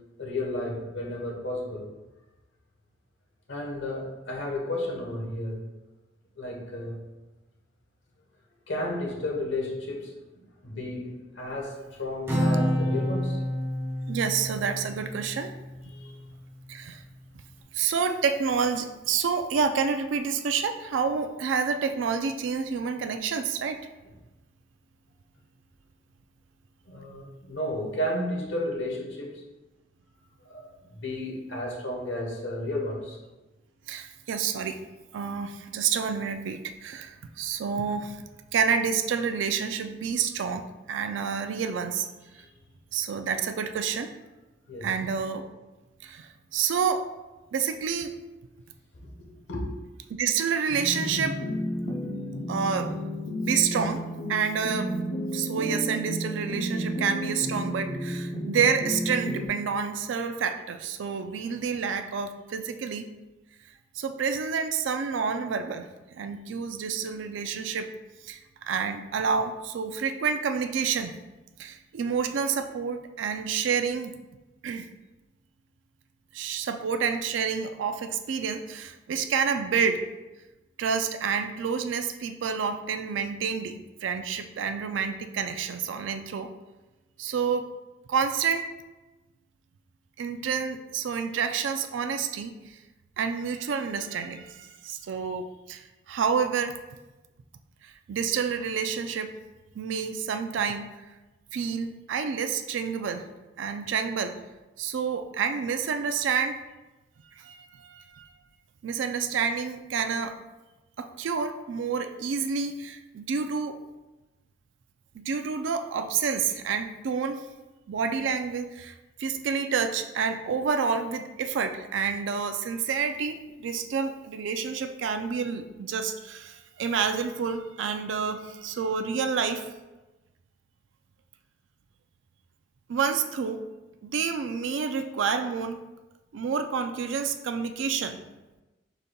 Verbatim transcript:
real life whenever possible. And uh, I have a question over here, like, uh, can digital relationships be as strong as the real ones? Yes, so that's a good question. So technology. So yeah, can you repeat this question? How has the technology changed human connections? Right. Uh, no, can digital relationships be as strong as uh, real ones? Yes. Sorry. Uh, just a one minute. Wait. So can a digital relationship be strong and uh, real ones? So that's a good question. Yes. And uh, so basically, digital relationship uh, be strong and uh, so yes and digital relationship can be strong but their strength depend on several factors so will the lack of physically so presence and some non-verbal and cues digital relationship and allow so frequent communication emotional support and sharing support and sharing of experience which can uh, build trust and closeness people often maintain the friendship and romantic connections online through so constant inter- so interactions honesty and mutual understanding so however digital relationship may sometimes feel I less stringable and tangible so and misunderstand misunderstanding can uh, occur more easily due to due to the absence and tone body language physically touch and overall with effort and uh, sincerity digital relationship can be just imagineful and uh, so real life once through they may require more more conclusions communication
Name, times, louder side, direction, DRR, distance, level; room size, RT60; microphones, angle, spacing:
voice 1, 0.2-1.9 3.5-5.6 6.4-7.0 8.7-10.1 10.6-13.4 15.9-16.2 26.9-29.4 30.4-33.2 42.4-42.5 44.7-44.9 49.0-49.6, left 1 dB, 80° left, -1 dB, 1.1 m, -33 dB
Acoustic guitar, 12.3-15.9, equal, 15° right, 0.7 m, -28 dB
voice 2, 14.1-15.5 16.7-17.0 17.7-23.8 33.9-34.8 35.1-38.2 38.5-42.1 42.9-44.1 44.8-45.4 46.0-47.0 47.5-48.1 50.1-51.4 51.8-52.0 52.5-52.9 53.4-54.0 54.3-54.9 55.3-63.1 64.0-65.9 66.2-67.9 68.2-71.1 71.6-74.2 74.6-74.9 76.3-80.0 80.8-86.5 87.2-87.7 88.1-88.7 90.2-92.6 93.2-96.7 97.8-99.3 99.7-100.9 101.5-103.2 103.6-104.3 104.8-106.6 107.4-108.3 108.8-110.4 111.0-113.8 115.1-117.4 117.9-129.6 132.9-133.6 134.0-135.8 136.3-138.2, right 6 dB, 85° right, 8 dB, 0.4 m, -29 dB
sound 1, 50.7-59.5, equal, 55° left, 0.7 m, -32 dB
5.0 x 4.1 x 2.3 m, 1.1 s
head